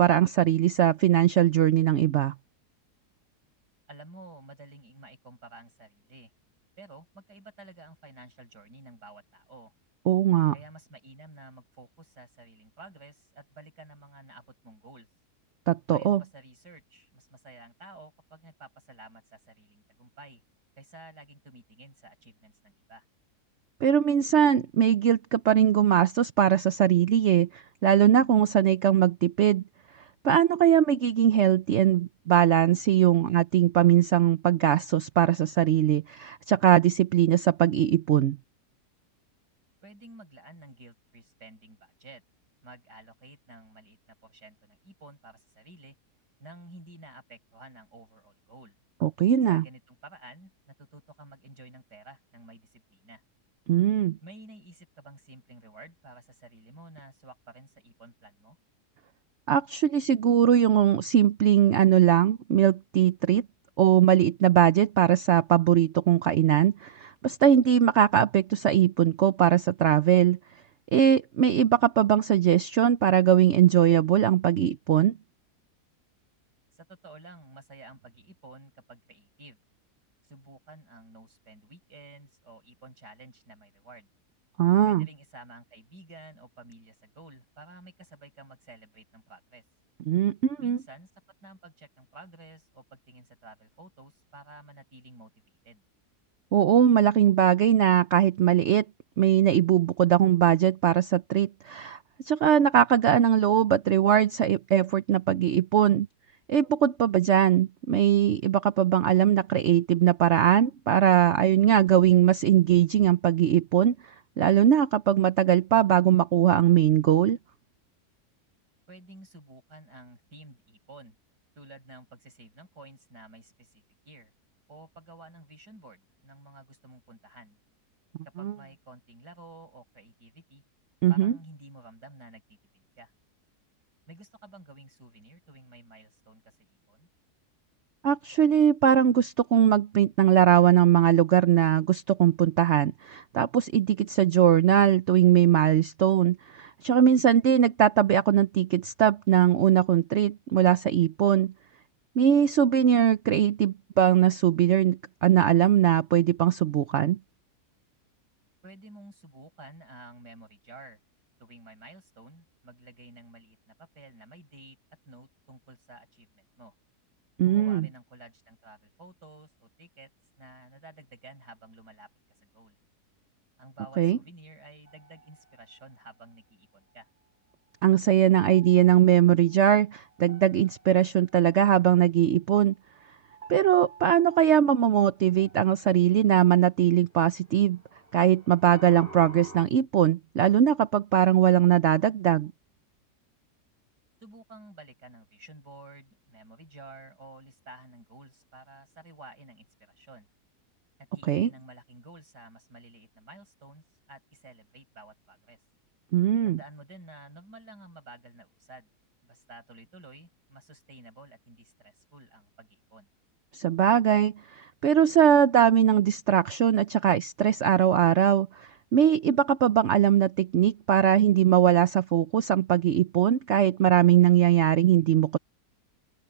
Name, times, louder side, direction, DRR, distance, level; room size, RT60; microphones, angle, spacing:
voice 1, 0.0-2.3 10.1-10.5 15.7-16.2 23.8-29.6 30.2-38.4 49.0-49.6 53.7-54.2 59.5-63.5 63.8-70.4 70.9-75.2 84.6-85.1 90.1-90.8 96.5-98.8 99.2-102.0 102.2-106.1 106.5-113.9 114.4-117.4 128.4-128.5 131.0-131.3 138.0-151.5 152.2-157.2 167.4-167.9 174.0-174.2 177.8-182.7 183.5-187.8 188.1-192.5 201.2-201.5 206.1-206.6 213.5-225.4, right 10 dB, 60° right, 0.7 m, -21 dB
voice 2, 3.9-6.3 6.8-9.7 10.5-15.1 15.9-20.4 20.8-23.0 39.8-42.2 42.6-46.0 46.4-48.8 49.5-53.2 54.2-58.6 76.7-79.6 80.2-84.1 84.8-89.6 90.6-91.1 91.4-95.3 95.6-95.8 118.9-121.1 121.6-124.3 124.7-127.6 128.3-130.6 131.1-133.1 134.1-137.1 158.6-161.0 161.4-164.8 165.1-166.7 167.4-170.1 170.4-172.1 172.4-172.8 173.6-177.1 194.2-200.3 201.1-205.6 206.4-208.9 209.2-213.1, right 2 dB, 80° right, 7.2 m, -51 dB
sound 1, 174.9-176.8 177.9-189.7, right 3 dB, 35° right, 7.9 m, -51 dB
open air
omnidirectional pair, 1.7 m